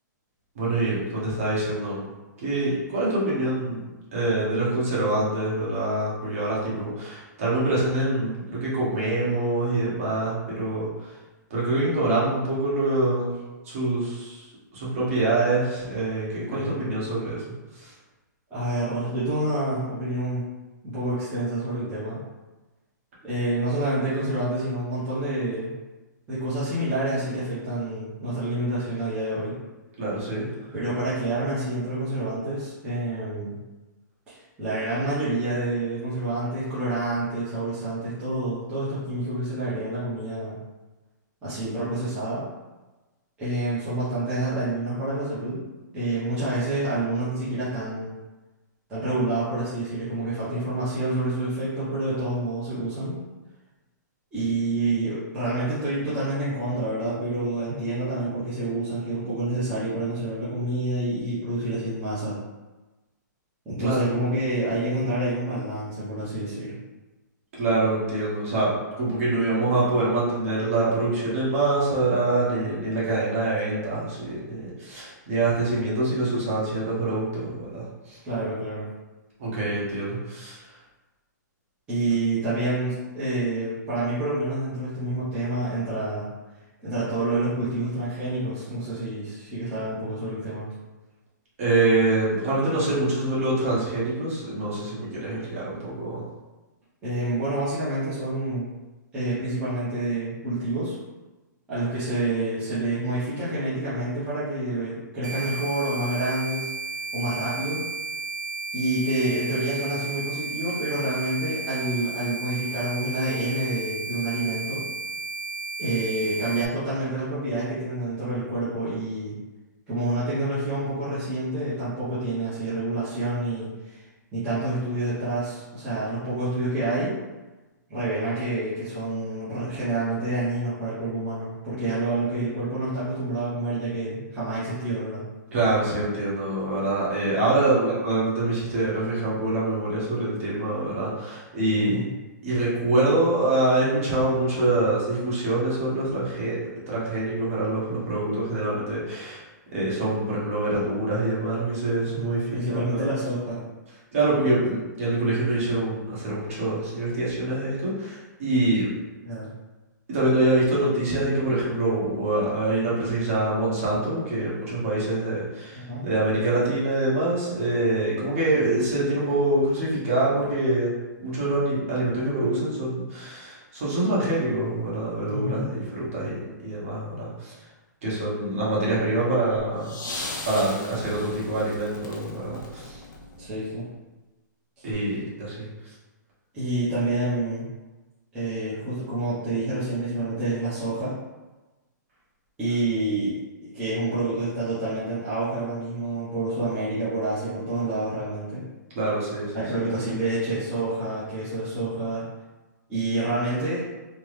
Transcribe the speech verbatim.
Bueno, y como te estaba diciendo, ¿qué, cuál es tu opinión eh, de los conservantes, verdad? Porque ahora, tipo, están muy presentes en lo que comemos y demás, pero, pero creo que ignoramos un poco lo- sus, sus propiedades. Eh, ¿qué, cuál es tu opinión sobre eso? A ver, yo tengo una opinión un poco extensa sobre el tema. Eh, no solamente conservantes, sino un montón de, de cosas similares así que afectan nuestra alimentación a día de hoy. Claro, sí. Pero para quedarme así entre los conservantes, em, la gran mayoría de conservantes, colorantes, saborizantes, todo, todos estos químicos que se le agregan a la comida así ultraprocesada, em, son bastante dañinos para la salud. Eh, muchas veces algunos ni siquiera están tan regulados, por así decirlo, como que falta información sobre sus efectos, pero de todos modos se usan. Y realmente estoy totalmente en contra, ¿verdad? Pero entiendo también por qué se usan, que es un poco necesario para conservar la comida y, y producir así en masa. Entonces, Claro, como que hay que encontrar ahí un balance, por así decirlo. claro, entiendo. O sea, como que no íbamos a poder mantener la producción en masa, ¿verdad? Ni, ni la cadena de ventas, así, ni, ni abastecimiento si no se usaban ciertos productos, ¿verdad? Claro, claro. Ok, entiendo. Y también, eh, para mí, por lo menos dentro de este mismo tema, entra, entra todo lo de los cultivos transgénicos. No sé si, si sabes un poco sobre el tema. Eh, realmente no sé mucho sobre los transgénicos, no sé si me quieres explicar un poco. Eh, bueno, básicamente son eh, principalmente cultivos a los que se, se les modifica genéticamente para que crezcan mejor o más grandes o más rápido y que en teoría suena así muy positivo, pero realmente al, al modificar vos el A D N de, de un alimento, eh, cambias totalmente las propiedades que tienen dentro del cuerpo y como es una tecnología un poco reciente, tampoco tiene así regulación ni, ni tantos estudios detrás, o sea, los pocos estudios que hay revelan que, que son re- generalmente dañinos para el cuerpo humano, porque es algo a lo que el cuerpo no está acostumbrado a comer ya que jamás existió, ¿verdad? Claro, sí, entiendo, ¿verdad? Eh, ahora la- realmente me hiciste reflejar un poco la memoria sobre el tema, ¿verdad? Y, Ujú. y recuerdo haber escuchado muchas discusiones sobre los transgé- transgénicos, ¿verdad? Los, los productos generalmente eh, son, por ejemplo, verduras y demás los que se, se modifican, Principalmente ¿verdad? la soja. Claro, porque mm, en el colegio nos hicieron hacer muchas investigaciones de esto. Y Ya. Y también había visto noticias de que, por ejemplo, hubo- hay una empresa que se llama Monsanto, que en muchos países de, Ajá. de América Latina y demás, eh, como que se tiene un poco crucificada porque muchos de los ali- alimentos que producen son, son, son transgénicos, ¿verdad? Verduras Ujú. y frutas y, y demás, ¿verdad? Que son las materias primas para, para hacer otro tipo de alimentos, ¿verdad? Sí, sí. Y así. Y también, eh, justo como te dije recién, principalmente es la soja, y que es un producto que está totalmente en auge ahora mismo por Sudamérica, por Asia, por todos lados realmente. Claro, sí, sí, Hay sí. productos así, leche de soja, queso de soja, y realmente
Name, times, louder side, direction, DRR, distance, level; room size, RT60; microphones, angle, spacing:
voice 1, 0.5-2.0 2.4-3.8 4.1-11.1 11.5-13.3 13.6-14.5 14.7-17.9 30.0-30.5 63.8-64.0 67.6-78.2 79.4-80.6 91.6-96.2 135.5-142.0 142.4-146.6 146.9-149.4 149.7-153.1 154.1-158.9 160.1-170.9 171.2-177.5 178.0-180.0 180.5-183.0 184.8-185.7 198.9-199.5, right 2 dB, 45° right, -7 dB, 1.3 m, -25 dB
voice 2, 18.5-20.4 20.8-22.2 23.2-25.7 26.3-29.6 30.7-33.6 34.3-40.6 41.4-42.4 43.4-45.6 45.9-48.1 48.9-53.2 54.3-62.4 63.7-66.8 78.2-78.9 81.9-86.3 86.8-90.7 97.0-98.7 99.1-101.0 101.7-106.7 107.1-107.8 108.7-114.8 115.8-119.4 119.9-124.0 124.3-127.2 127.9-135.2 141.8-142.1 152.0-153.6 159.2-159.5 165.7-166.0 175.3-175.7 183.4-183.8 184.8-184.9 186.5-187.6 188.3-191.1 192.6-198.6 199.5-202.3 202.9-203.8, right 2 dB, 10° right, -13 dB, 0.6 m, -28 dB
sound 1, 105.2-116.7, right 4 dB, 70° right, 0.4 m, -34 dB
sound 2, 179.8-183.8 184.9-185.0, left 2 dB, 85° left, 0.8 m, -38 dB
3.4 x 2.1 x 3.1 m, 1.1 s
hypercardioid pair, 170°, 10 cm